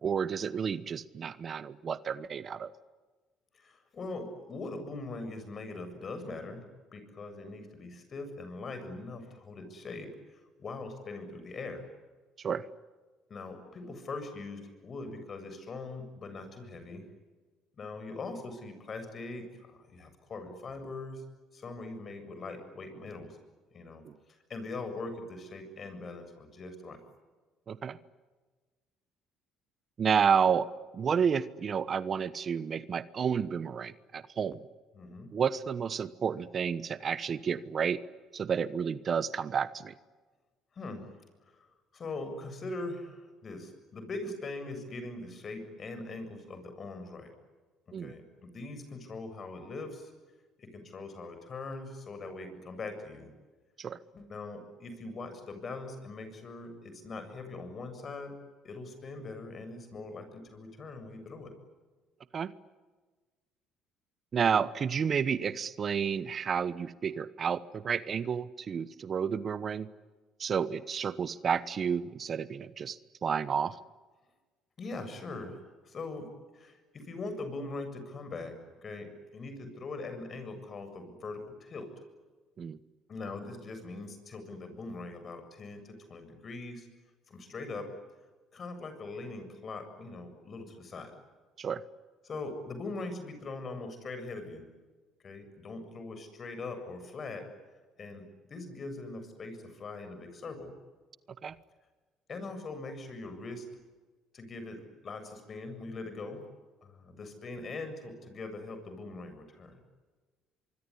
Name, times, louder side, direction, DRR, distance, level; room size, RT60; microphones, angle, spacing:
voice 1, 0.0-2.7 12.4-12.6 24.0-24.1 27.7-28.0 30.0-30.7 30.9-34.6 35.3-38.0 38.3-39.9 47.9-48.1 53.8-54.0 62.3-62.5 64.3-69.9 70.4-73.8 82.6-82.8 91.6-91.8 101.4-101.5, right 7 dB, 45° right, 16 dB, 1.1 m, -30 dB
voice 2, 3.5-6.6 6.9-10.1 10.6-11.9 13.3-17.0 17.8-21.2 21.5-23.4 23.7-27.0 34.9-35.3 40.7-41.1 41.5-41.7 41.9-47.3 47.9-50.1 50.6-53.3 54.1-58.3 58.6-61.5 74.8-81.9 83.1-86.9 87.3-87.9 88.5-91.2 92.2-94.7 95.2-97.5 98.0-98.2 98.5-100.7 102.3-103.7 104.3-106.4 106.8-109.8, left 3 dB, 40° left, 8 dB, 7.3 m, -41 dB
25.0 x 24.0 x 10.0 m, 1.3 s
supercardioid pair, 75°, 0 cm